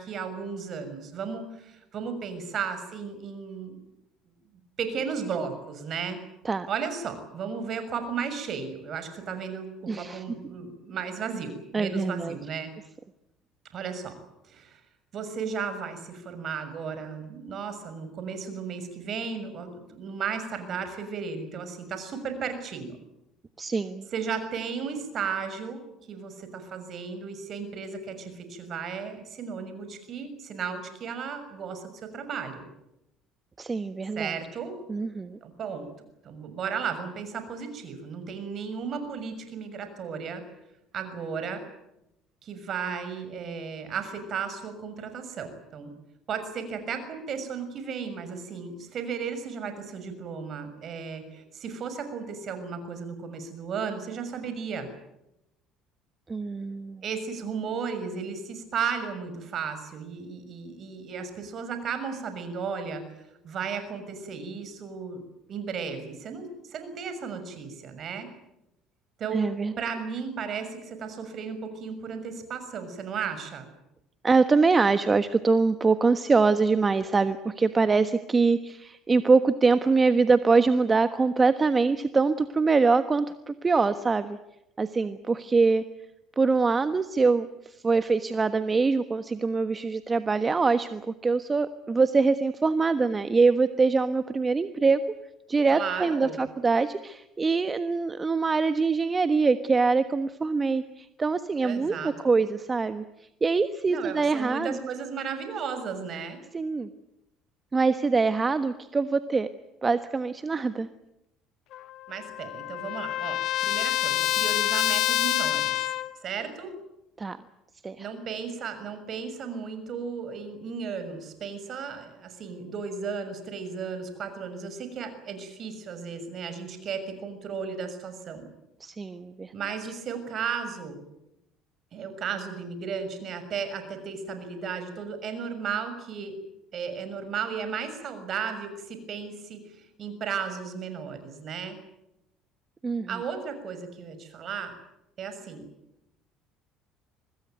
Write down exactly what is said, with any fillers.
daqui a alguns anos? Vamos, vamos pensar assim em pequenos blocos, né? Tá. Olha só, vamos ver o copo mais cheio. Eu acho que você tá vendo o copo hum, mais vazio, É menos vazio, verdade, né? isso. Olha só, você já vai se formar agora, nossa, no começo do mês que vem, no no mais tardar fevereiro. Então, assim, tá super pertinho. Sim. Você já tem um estágio que você está fazendo e se a empresa quer te efetivar é sinônimo de que, sinal de que ela gosta do seu trabalho, Sim, verdade. certo? Uhum. Então, ponto. Então, bora lá, vamos pensar positivo. Não tem nenhuma política imigratória agora que vai eh, afetar a sua contratação. Então, pode ser que até aconteça o ano que vem, mas assim, em fevereiro você já vai ter seu diploma. Eh, se fosse acontecer alguma coisa no começo do ano, você já saberia. Hum. Esses rumores, eles se espalham muito fácil e, e- e- e as pessoas acabam sabendo, olha, vai acontecer isso em breve. Você não, você não tem essa notícia, né? É Então, para verdade. mim, parece que você está sofrendo um pouquinho por antecipação, você não acha? Ah, eu também acho. Eu acho que eu tô um pouco ansiosa demais, sabe, porque parece que em pouco tempo minha vida pode mudar completamente, tanto para o melhor quanto para o pior, sabe. Assim, porque por um lado, se eu for efetivada mesmo, conseguir o meu visto de trabalho, é ótimo, porque eu sou vou ser recém-formada, né, e aí eu vou ter já o meu primeiro emprego, direto saindo da Claro. faculdade e nu numa área de engenharia, que é a área que eu me formei. Então, assim, é muita Exato. coisa, sabe. E aí se Não, isso é- der são muitas errado coisas maravilhosas, né? sim, mas se der errado, o que que eu vou ter? Basicamente nada. Mas espera, então vamos lá. Ó, primeira coisa, priorizar metas menores, certo? Tá, Não certo. pensa, não pensa muito em, em anos. Pensa assim, dois anos, três anos, quatro anos. Eu sei que é, é difícil às vezes, né? A gente quer ter controle da situação. Sim, Mas o verdade. seu caso, é o caso do imigrante, né? Até, até ter estabilidade, todo é normal que é, é normal e é mais saudável que se pense em prazos menores, né? A Uhum. outra coisa que eu ia te falar é assim:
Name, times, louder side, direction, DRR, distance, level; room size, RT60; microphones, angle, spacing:
voice 1, 0.0-3.7 4.8-6.2 6.7-12.7 13.7-14.1 14.4-14.8 15.1-23.0 24.1-25.8 26.1-32.6 34.1-34.8 35.4-35.9 36.2-40.4 40.9-41.6 42.4-45.9 46.3-54.9 57.0-63.0 63.4-65.2 65.5-68.3 69.2-69.4 69.8-73.7 95.7-96.4 101.6-102.4 103.9-106.4 112.1-115.9 116.2-116.7 118.0-128.5 129.5-131.0 131.9-136.4 136.7-141.8 143.1-144.7 145.2-145.7, right 6 dB, 50° right, 9 dB, 6.5 m, -34 dB
voice 2, 9.9-10.2 11.7-12.4 23.6-24.1 33.6-34.4 34.9-35.4 56.3-57.0 69.3-69.7 74.2-84.4 84.8-85.8 86.4-95.0 95.5-101.9 102.2-103.0 103.4-104.8 106.5-106.9 107.7-109.5 109.8-110.9 117.2-117.4 117.8-118.1 128.8-129.5 142.8-143.2, right 4 dB, 25° right, 11 dB, 1.3 m, -24 dB
Trumpet, 111.7-116.1, left 15 dB, 65° left, 1.4 m, -27 dB
25.0 x 20.0 x 9.3 m, 0.88 s
hypercardioid pair, 70°, 0 cm